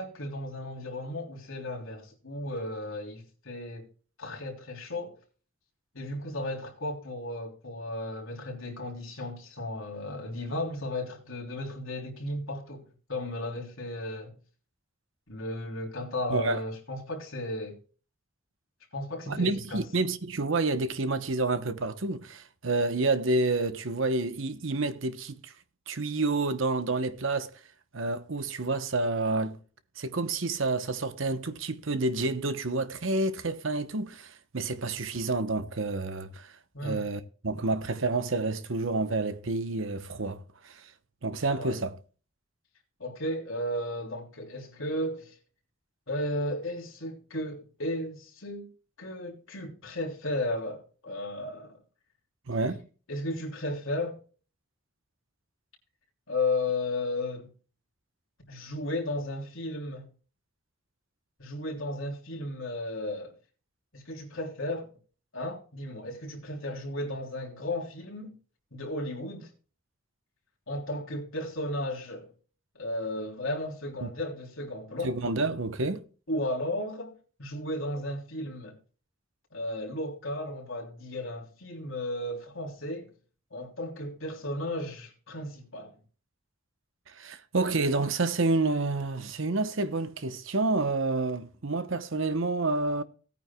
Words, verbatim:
que dans un environnement où c'est l'inverse, où euh, il fait très très chaud. Et du coup, ça va être quoi pour, euh, pour euh, mettre des conditions qui sont euh, vivables? Ça va être de, de mettre des, des clims partout, comme l'avait fait euh, le, le Qatar. Ouais. Euh, je pense pas que c'est, je pense pas que c'était Même si, efficace. même si tu vois, il y a des climatiseurs un peu partout, euh, il y a des, tu vois, ils, ils mettent des petits tu- tuyaux dans, dans les places euh, où, tu vois, ça, c'est comme si ça, ça sortait un tout petit peu des jets d'eau, tu vois, très très fin et tout, mais c'est pas suffisant. Donc, euh, Hmm. euh, donc ma préférence, elle reste toujours envers les pays euh, froids. Donc c'est un peu Ouais. ça. Ok. Euh, donc, est-ce que, euh, est-ce que, est-ce que tu préfères, euh, Ouais. est-ce que tu préfères euh, jouer dans un film, jouer dans un film euh, Est-ce que tu préfères, hein, dis-moi, est-ce que tu préfères jouer dans un grand film de Hollywood en tant que personnage euh, vraiment secondaire de second plan, Secondaire, ok. ou alors jouer dans un film euh, local, on va dire un film euh, français en tant que personnage principal? Ok, donc ça c'est une, euh, c'est une assez bonne question. Euh, moi personnellement, euh,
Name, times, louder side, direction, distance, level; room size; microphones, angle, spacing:
voice 1, 0.0-3.8 4.2-5.2 5.9-14.3 15.3-17.8 18.9-19.8 36.7-37.0 41.6-41.8 43.0-45.3 46.1-48.7 49.0-51.8 53.1-54.2 56.3-57.5 58.5-60.1 61.4-63.3 63.9-64.9 65.3-68.3 68.7-69.5 70.7-72.3 72.7-75.2 76.3-77.1 77.4-78.8 79.5-83.1 83.5-85.9, left 1 dB, 75° left, 3.4 m, -34 dB
voice 2, 16.3-16.6 19.3-25.5 25.9-27.5 27.9-29.6 30.0-36.5 36.8-40.8 41.2-42.0 52.5-52.8 74.0-74.1 75.0-76.0 87.1-93.0, right 3 dB, 70° right, 1.0 m, -29 dB
18.0 x 9.3 x 2.3 m
head